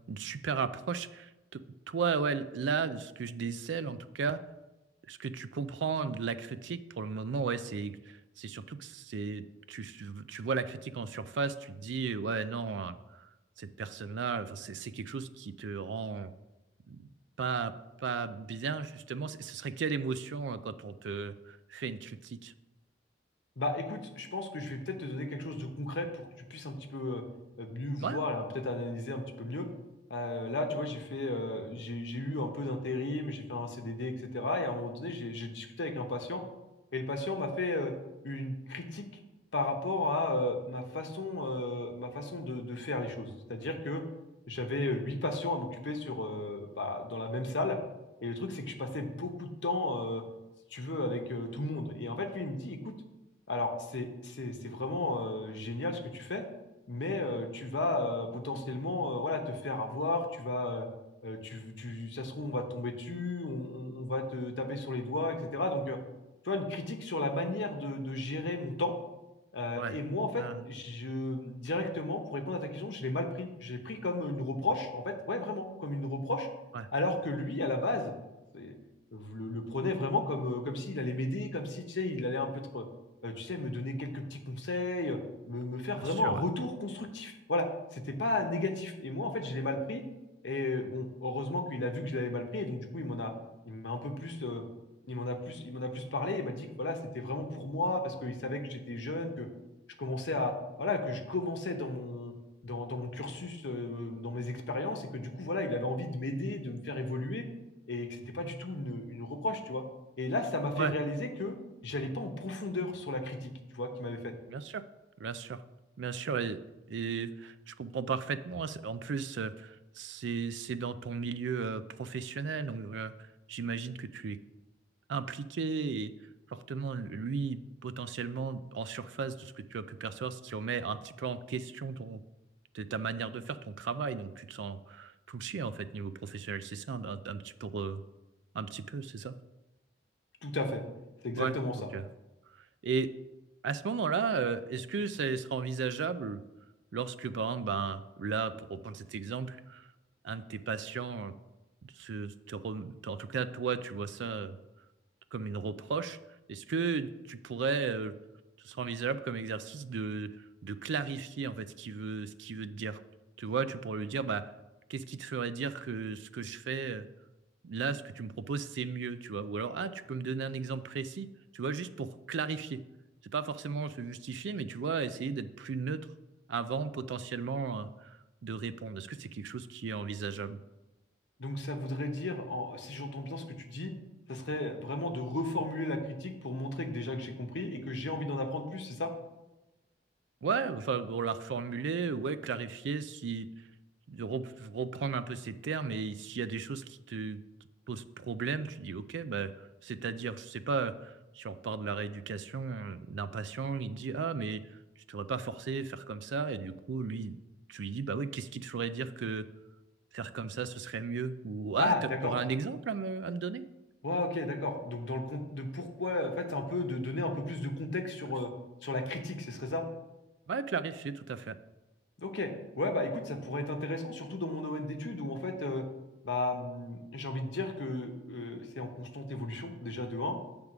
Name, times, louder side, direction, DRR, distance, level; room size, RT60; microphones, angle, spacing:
voice 1, 0.1-4.4 5.1-13.3 13.6-16.3 16.9-17.1 17.4-17.7 18.0-22.5 28.0-28.2 69.7-70.0 70.4-70.6 76.7-76.9 86.0-86.4 110.8-110.9 114.5-114.8 115.2-115.6 116.0-116.6 116.9-124.4 125.1-126.1 126.5-132.2 132.7-138.0 138.5-139.3 141.3-141.5 141.9-142.0 142.8-143.1 143.6-146.4 146.9-149.9 150.2-151.3 151.8-154.6 155.3-156.2 156.5-158.2 158.6-163.0 163.4-164.5 164.9-167.1 167.6-171.3 171.5-172.8 173.3-176.0 176.5-180.6 190.4-193.5 194.1-197.4 197.9-204.8 205.1-207.4 207.7-209.4 210.1-213.7 220.5-221.6, right 5 dB, 85° right, 13 dB, 0.4 m, -35 dB
voice 2, 23.6-27.2 27.6-29.7 30.1-36.4 36.9-37.9 38.2-39.1 39.5-44.0 44.5-47.8 48.2-50.2 50.7-52.9 53.5-56.4 56.9-60.9 61.2-66.0 66.4-68.9 69.5-76.5 76.9-78.1 78.5-78.7 79.1-82.8 83.2-85.2 85.5-90.0 90.4-93.3 93.7-94.6 95.1-99.5 100.0-102.3 102.6-107.5 107.9-109.8 110.2-111.6 111.8-114.3 140.4-140.8 141.2-141.7 181.4-183.9 184.3-189.1 211.8-212.3 214.0-218.5 218.8-219.8 222.2-222.5 222.8-225.8 226.2-230.4, left 2 dB, 85° left, 5 dB, 0.9 m, -34 dB
8.0 x 3.5 x 5.9 m, 1.0 s
head